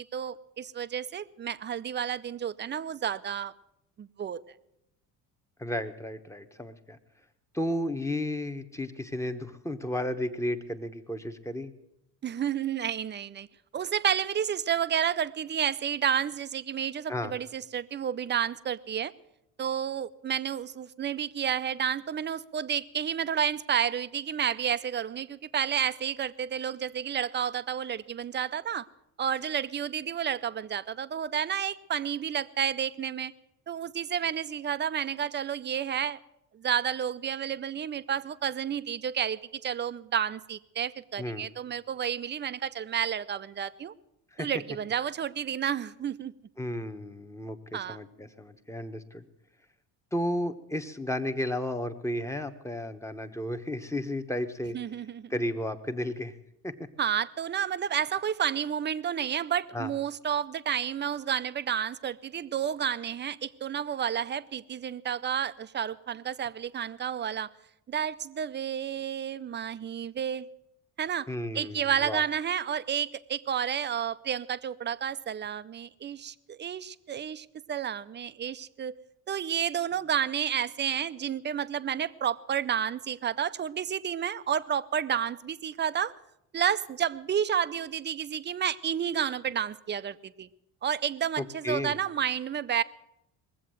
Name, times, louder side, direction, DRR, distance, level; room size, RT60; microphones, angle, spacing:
voice 1, 0.0-3.5 4.0-4.4 12.2-13.5 13.7-19.1 19.6-28.9 29.2-33.3 33.7-36.2 36.5-43.9 44.4-46.3 47.7-48.0 54.7-55.3 57.0-67.5 67.9-70.5 71.0-71.3 71.5-79.0 79.3-86.1 86.5-90.5 90.8-92.8, right 8 dB, 25° right, 15 dB, 0.5 m, -31 dB
voice 2, 5.6-7.0 7.5-11.7 17.1-17.3 41.2-41.5 44.3-44.5 46.6-49.2 50.1-54.8 55.3-56.4 56.6-56.7 59.7-59.9 71.3-72.2 91.4-92.0, left 1 dB, 5° left, 7 dB, 1.0 m, -33 dB
20.5 x 7.8 x 7.7 m, 0.84 s
cardioid pair, 100°, 41 cm